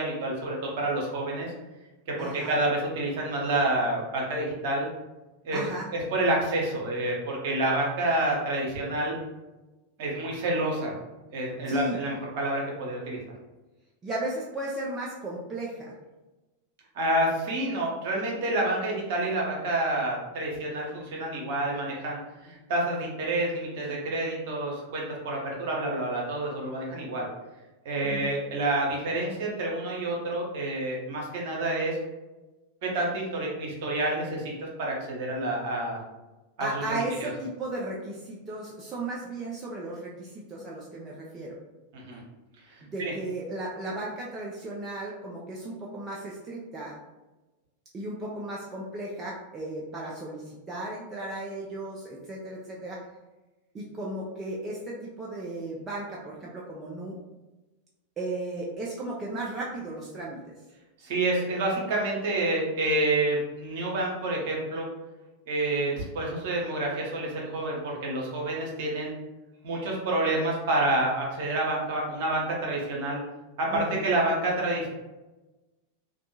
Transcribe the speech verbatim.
habitual, sobre todo para los jóvenes, que porque cada vez utilizan más la banca digital, es Ajá. es por el acceso, eh, porque la banca tradicional es muy celosa, es es la es la Sí. mejor palabra que podría utilizar. Y a veces puede ser más compleja. Ah, sí y no. Realmente la banca digital y la banca tradicional funcionan igual, manejan tasas de interés, límites de créditos, cuentas por apertura, bla, bla, bla, todo eso lo manejan igual. Ujú. Eh, la diferencia entre uno y otro, eh, más que nada es qué tanto histori historial necesitas para acceder a la a a A sus a ese beneficios. tipo de requisitos son más bien sobre los requisitos a los que me refiero. Ujú. De Sí. que la la banca tradicional como que es un poco más estricta y un poco más compleja, eh, para solicitar entrar a ellos, etcétera, etcétera. Y como que este tipo de banca, por ejemplo, como Nu, eh, es como que más rápido los trámites. Sí, es es básicamente, eh, Nubank, por ejemplo, eh, s por eso su demografía suele ser joven, porque los jóvenes tienen muchos problemas para acceder a banca una banca tradicional. Aparte que Ujú. la banca tradici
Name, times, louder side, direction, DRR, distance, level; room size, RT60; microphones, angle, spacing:
voice 1, 0.0-1.5 2.1-4.9 5.4-5.6 5.9-9.1 10.0-10.9 11.3-13.2 16.9-27.3 27.8-32.0 32.8-36.0 36.6-37.3 41.9-42.2 42.7-43.1 61.0-64.9 65.5-69.1 69.6-73.2 73.6-74.9, right 1 dB, 50° right, -2 dB, 0.8 m, -28 dB
voice 2, 2.2-2.6 5.5-5.9 11.7-12.0 14.0-15.9 28.0-28.3 36.6-41.6 42.8-47.0 47.9-53.0 53.7-57.2 58.2-60.5 73.7-74.1, right 2 dB, 20° right, -4 dB, 0.4 m, -35 dB
2.5 x 2.3 x 2.7 m, 1.1 s
figure-of-eight pair, 90°, 0 cm